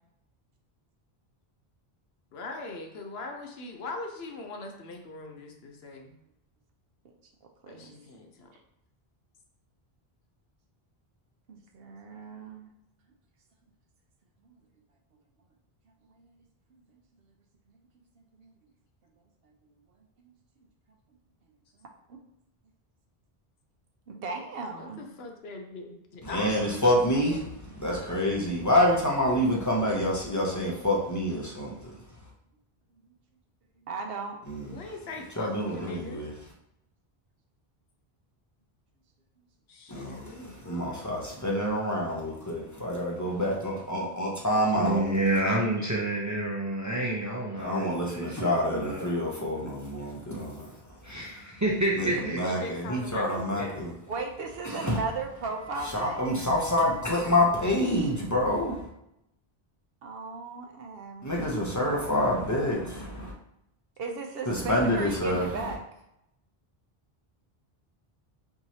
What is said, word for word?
Right, because why would she? Why would she even want us to make a room just to say that she can't talk? Girl. Damn. What the fuck that bitch? Damn, it's fuck me? That's crazy. Why every time I leave and come back, y'all y'all saying fuck me or something? I don't. Mm. We ain't say fuck me, nigga. I'm off out spinning around real quick. If I gotta go back on, on, on time, I don't. Yeah, I'm chilling there. I ain't. I don't know. I don't want to listen to Shot at the three or four no more. He trying to make it. Wait, this is another profile. Shot them Southside click my page, bro. Oh, um, niggas are certified bitch. Is this suspended? Suspended or back?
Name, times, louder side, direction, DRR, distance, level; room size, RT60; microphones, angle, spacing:
voice 1, 2.3-6.1 7.7-8.5 24.8-26.5 27.0-27.4 27.9-28.2 34.6-36.3 39.7-41.1 52.4-53.8, left 3 dB, 80° left, 3 dB, 0.9 m, -41 dB
voice 2, 11.5-12.7 14.4-14.6 16.0-16.4 16.7-17.0 17.7-17.8 18.3-18.5 19.4-20.3 21.8-22.2 24.1-25.1 32.9-33.1 33.9-34.4 54.1-56.3 60.0-62.5 64.0-65.8, right 4 dB, 70° right, 3 dB, 0.8 m, -38 dB
voice 3, 26.2-27.4 27.8-31.9 34.5-34.7 35.4-36.3 39.9-45.0 47.6-50.7 52.0-53.9 54.8-55.0 55.9-58.9 61.2-63.3 64.5-65.5, left 1 dB, 20° left, -3 dB, 0.7 m, -27 dB
voice 4, 44.8-49.1 51.0-52.4 53.6-53.7, right 1 dB, 20° right, -3 dB, 0.5 m, -29 dB
4.5 x 3.1 x 2.8 m, 0.80 s
omnidirectional pair, 1.0 m